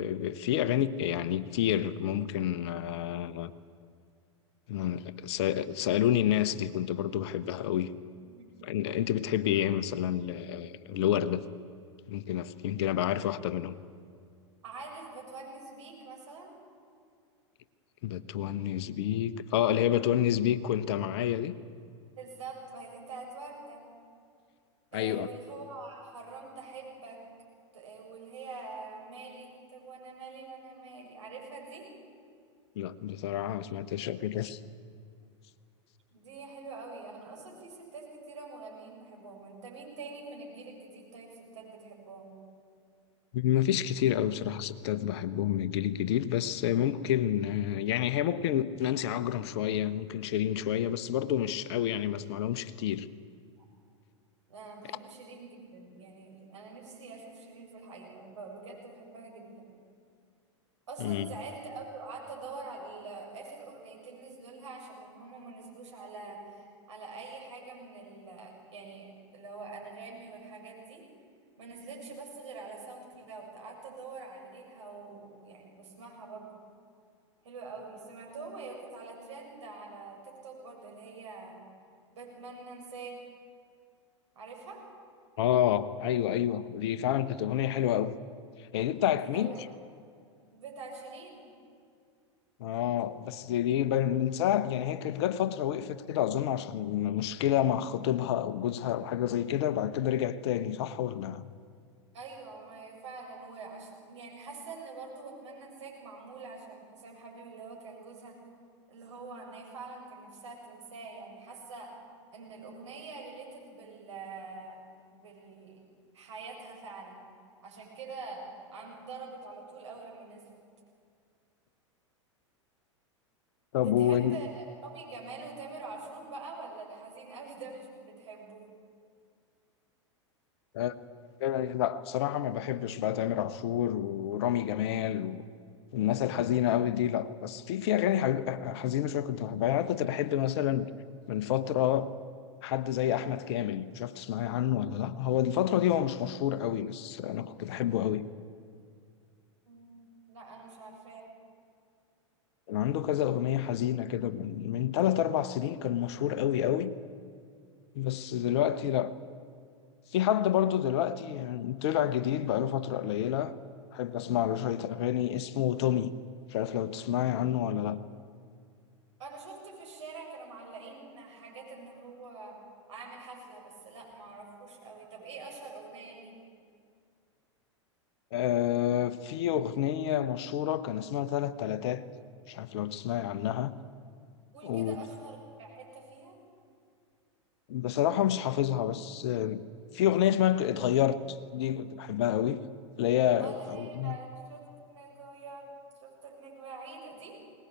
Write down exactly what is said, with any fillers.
في أغاني يعني كتير ممكن آه، س- سألوني الناس دي كنت برضو بحبها قوي. إن- انت بتحبي ايه مثلا ل- لوردة؟ ممكن أف... يمكن ابقى عارف واحدة منهم. عارف بتونس بيك مثلا؟ بتونس بيك، اه اللي هي بتونس بيك وانت معايا دي. بالظبط، ما هي دي بتاعت وردة. آه، ايوه. واللي هو حرمت احبك. آه، واللي هي مالي، طب وانا مالي وانا مالي، عارفها دي؟ لا بصراحة ما سمعتهاش قبل كده. دي حلوة قوي. انا اصلا في ستات كتيرة مغنيين بحبهم. انت مين تاني من الجيل الجديد طيب ستات بتحبهم؟ ما فيش كتير قوي بصراحة ستات بحبهم من الجيل الجديد، بس ممكن آه، يعني هي ممكن نانسي عجرم شوية، ممكن شيرين شوية، بس برضو مش قوي يعني، ما اسمع لهمش كتير. انا بحب شيرين جدا، يعني انا نفسي اشوف شيرين في الحقيقة، ب- بجد بحبها جدا. اصلا مم. زعلت قوي وقعدت ادور على ال- اخر اغنيتين نزلوا لها، عشان ان هما ما نزلوش على على اي حاجه من ال يعني اللي هو انغامي والحاجات دي. ما نزلتش بس غير على ساوند كلاود. قعدت ادور عليها ويعني بسمعها برضو. حلوة قوي، سمعتهم. هي كانت على ترند على تيك توك برضو، اللي هي بتمنى انساك، عارفها؟ اه ايوه ايوه، دي فعلا كانت اغنية حلوة قوي. هي دي بتاعت مين؟ قوي. بتاعت شيرين. اه بس دي, دي من ساعة يعني، هي كانت جت فترة وقفت كده أظن عشان مشكلة مع خطيبها أو جوزها أو حاجة زي كده، وبعد كده رجعت تاني، صح ولا؟ ايوه، ما هي فعلا. وعشان يعني حاسه ان برضو بتمنى انساك معمول عشان حسام حبيبي اللي هو كان جوزها، اللي هو ان هي فعلا كان نفسها تنساه. يعني حاسه ان الاغنيه ريليتد بال بالحياتها فعلا. عشان كده عم ضربت على طول قوي لما نزلت. طب و بتحب رامي جمال وتامر عاشور بقى، ولا الحزين قوي ده مش بتحبه؟ آه، لا بصراحة ما بحبش بقى تامر عاشور ورامي جمال والناس الحزينة أوي دي، لا. بس في في أغاني حبيب- حزينة شوية كنت بحبها يعني. أنا كنت بحب مثلا من فترة حد زي أحمد كامل، مش عارف تسمعي عنه ولا لا. هو الفترة دي هو مش مشهور أوي، بس أنا كنت بحبه أوي. مم. لا انا مش عارفاه. كان عنده كذا أغنية حزينة كده من من تلات أربع سنين، كان مشهور أوي أوي، بس دلوقتي لأ. في حد برضو دلوقتي يعني طلع جديد بقاله فترة قليلة، بحب أسمع له شوية أغاني، اسمه تومي، مش عارف لو تسمعي عنه ولا لأ. انا شفت في الشارع كانوا معلقين حاجات ان هو عامل حفلة، بس لا ما اعرفوش قوي. طب ايه اشهر اغنية ليه؟ آه في أغنية مشهورة كان اسمها تلات تلاتات، مش عارف لو تسمعي عنها. قول كده اشهر حتة فيها. وبصراحة مش حافظها، بس آه في أغنية اسمها اتغيرت، دي كنت بحبها أوي، اللي اه، هي اللي هي شفت انك غيرت، شفت انك بعيدة دي.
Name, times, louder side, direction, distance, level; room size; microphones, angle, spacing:
voice 1, 0.0-3.5 4.7-7.9 8.6-11.4 12.1-13.8 18.0-21.5 24.9-25.3 32.8-34.6 43.3-53.1 61.0-61.3 85.4-88.2 88.7-89.5 92.6-101.4 123.7-124.4 130.7-130.9 131.4-135.4 135.9-140.9 141.3-142.1 142.6-148.3 152.7-156.9 157.9-159.1 160.1-163.5 163.9-166.1 166.5-168.0 178.3-182.0 182.5-183.7 184.6-185.0 187.7-189.6 189.9-192.6 193.0-194.2, left 11 dB, 60° left, 1.0 m, -29 dB
voice 2, 8.2-8.6 14.6-16.5 22.2-23.8 24.9-27.2 27.7-31.9 36.1-42.3 54.5-59.7 60.9-71.1 71.6-76.5 77.4-81.6 82.1-83.2 84.4-84.8 89.2-89.6 90.5-91.4 102.1-108.4 108.9-111.9 112.3-114.8 115.1-115.8 116.1-117.3 117.6-118.4 118.7-120.6 123.8-128.6 149.7-149.9 150.3-151.3 169.2-172.6 172.9-176.3 184.5-186.4 193.4-195.7 196.0-197.4, right 3 dB, 65° right, 7.3 m, -45 dB
22.0 x 19.5 x 8.6 m
figure-of-eight pair, 95°, 16 cm